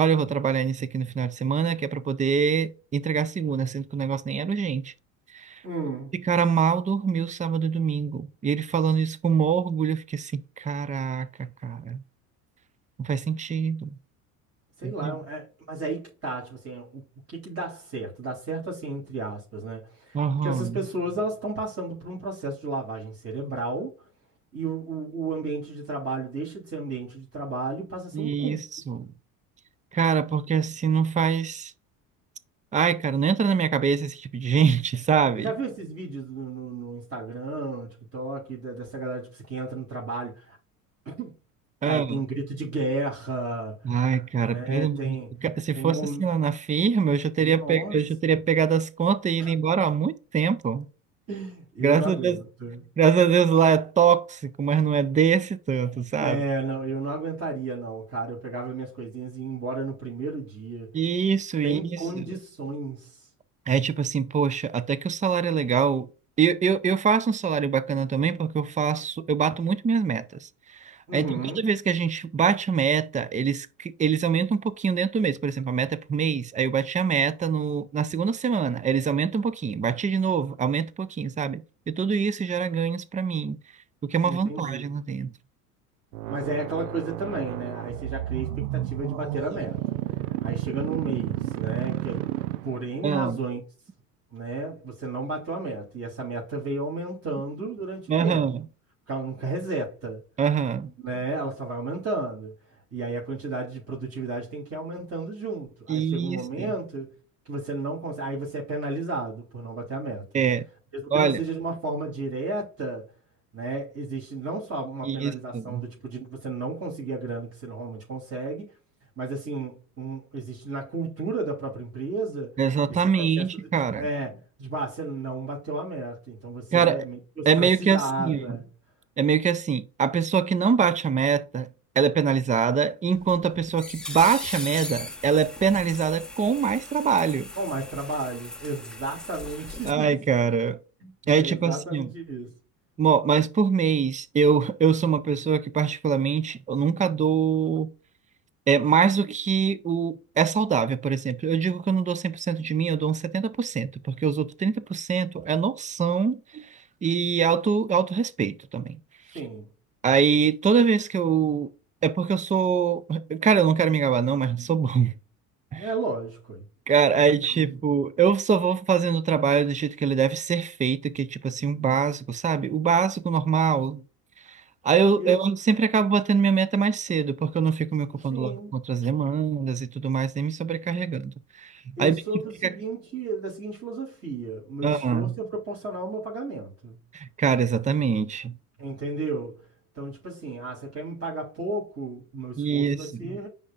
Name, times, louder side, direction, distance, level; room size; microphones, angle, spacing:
voice 1, 0.0-4.9 5.3-5.6 6.2-12.0 13.0-13.9 14.8-15.2 20.1-20.8 28.1-28.6 28.9-29.1 29.9-31.7 32.7-35.5 41.8-42.2 43.8-45.2 45.4-50.9 51.8-52.4 53.0-56.4 60.9-62.0 63.7-66.1 66.4-70.5 70.8-71.2 71.6-83.6 84.0-85.3 93.0-93.4 98.1-98.6 100.4-100.9 105.9-106.7 110.3-110.7 111.1-111.4 115.0-115.8 122.6-124.0 126.7-127.0 127.5-128.4 129.2-131.7 132.0-137.5 139.8-140.8 141.3-142.1 143.0-147.9 148.7-156.7 157.0-159.0 160.0-161.7 162.0-165.2 165.7-165.9 166.9-174.0 174.8-181.7 182.0-182.2 184.8-185.4 187.1-188.6 192.6-193.3, right 7 dB, 15° right, 0.5 m, -24 dB
voice 2, 5.6-6.1 14.8-17.0 17.3-23.9 24.5-28.6 35.4-40.6 41.0-41.3 41.8-44.0 44.5-45.3 45.8-46.2 47.4-48.0 49.4-49.5 51.3-52.9 56.2-60.9 61.6-63.3 71.1-71.6 84.2-84.9 86.3-89.8 90.3-92.3 92.6-93.6 94.3-98.5 99.1-100.2 101.0-102.5 102.9-107.1 107.5-110.4 110.9-113.0 113.5-118.7 119.2-122.5 122.9-128.7 137.5-140.1 141.0-141.1 141.4-142.5 159.3-159.7 165.8-166.7 167.1-167.2 167.5-167.6 175.2-175.4 178.1-178.7 182.0-187.0 188.8-189.6 189.9-193.5, right 3 dB, 30° right, 3.1 m, -33 dB
sound 1, 86.1-93.1, right 14 dB, 80° right, 0.6 m, -31 dB
sound 2, 133.2-139.9, left 2 dB, ahead, 0.9 m, -38 dB
9.6 x 3.9 x 2.5 m
hypercardioid pair, 75°, 45 cm